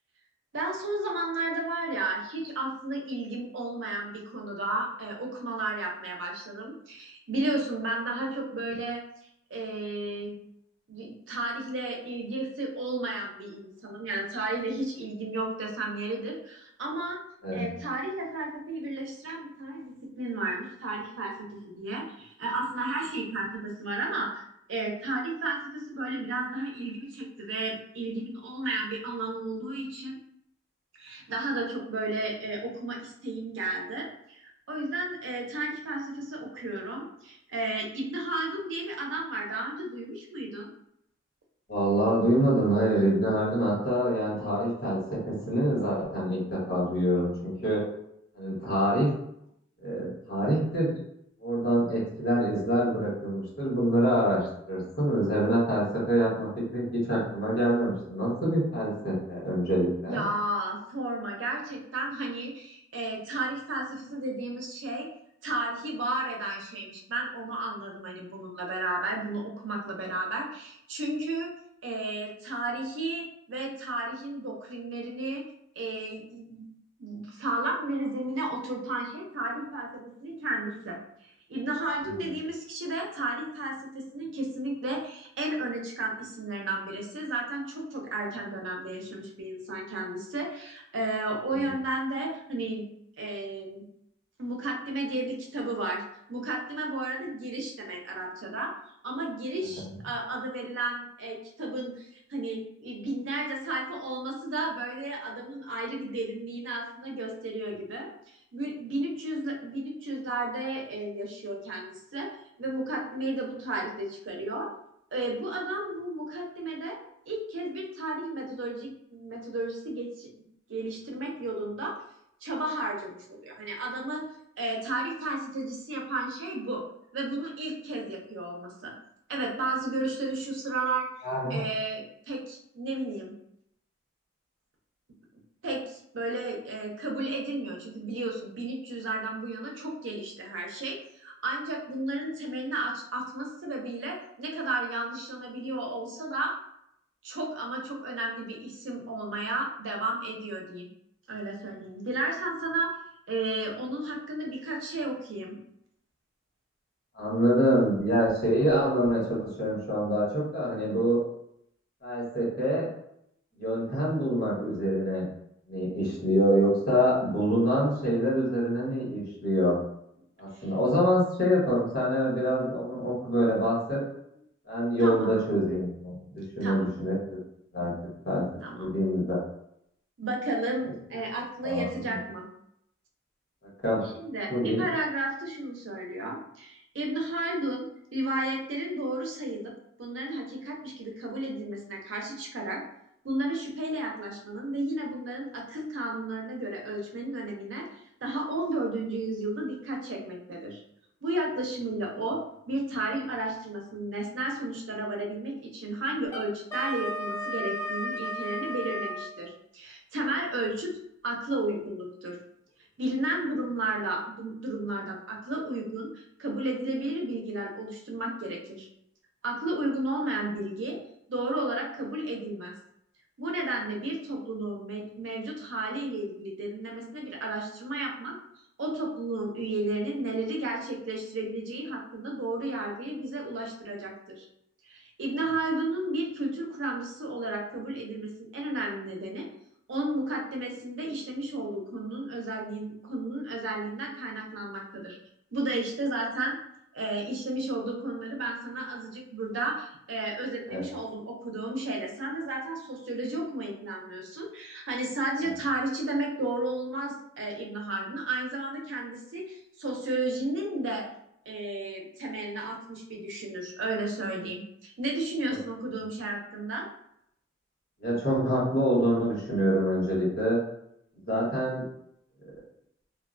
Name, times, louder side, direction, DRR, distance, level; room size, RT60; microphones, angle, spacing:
voice 1, 0.5-9.0 9.5-10.4 10.9-17.2 17.5-30.2 31.0-34.4 34.7-40.7 60.1-65.1 65.4-71.5 71.8-75.4 75.8-76.7 77.0-81.0 81.5-92.9 93.2-93.9 94.4-96.0 96.3-98.7 99.0-108.1 108.5-112.3 112.6-114.7 115.1-117.0 117.3-120.3 120.7-121.9 122.4-124.2 124.6-126.8 127.1-128.9 129.3-133.3 135.6-146.5 147.2-150.9 151.3-152.9 153.3-155.6 175.0-175.5 176.6-176.9 178.6-178.9 180.2-182.5 184.1-189.7 190.0-192.8 193.2-197.9 198.2-200.8 201.2-202.4 202.7-210.9 211.2-212.4 213.0-218.9 219.4-221.0 221.3-222.7 223.4-228.4 228.8-234.5 234.9-239.5 239.9-245.2 245.5-246.6 246.9-261.1 261.5-266.9, right 2 dB, 90° right, 0 dB, 0.6 m, -33 dB
voice 2, 17.4-17.7 41.7-47.8 48.3-49.1 49.8-50.9 51.4-60.2 131.2-131.6 157.1-161.2 162.0-162.9 163.6-165.2 165.7-169.8 170.4-174.0 174.6-177.4 177.7-177.9 178.2-178.4 178.7-179.4 181.6-182.2 183.8-184.0 184.5-184.8 250.7-250.8 268.0-270.6 271.3-271.8, equal, 55° left, -7 dB, 1.2 m, -26 dB
Wind instrument woodwind instrument, 206.3-209.3, equal, 15° left, 0.3 m, -34 dB
2.4 x 2.2 x 2.5 m, 0.74 s
head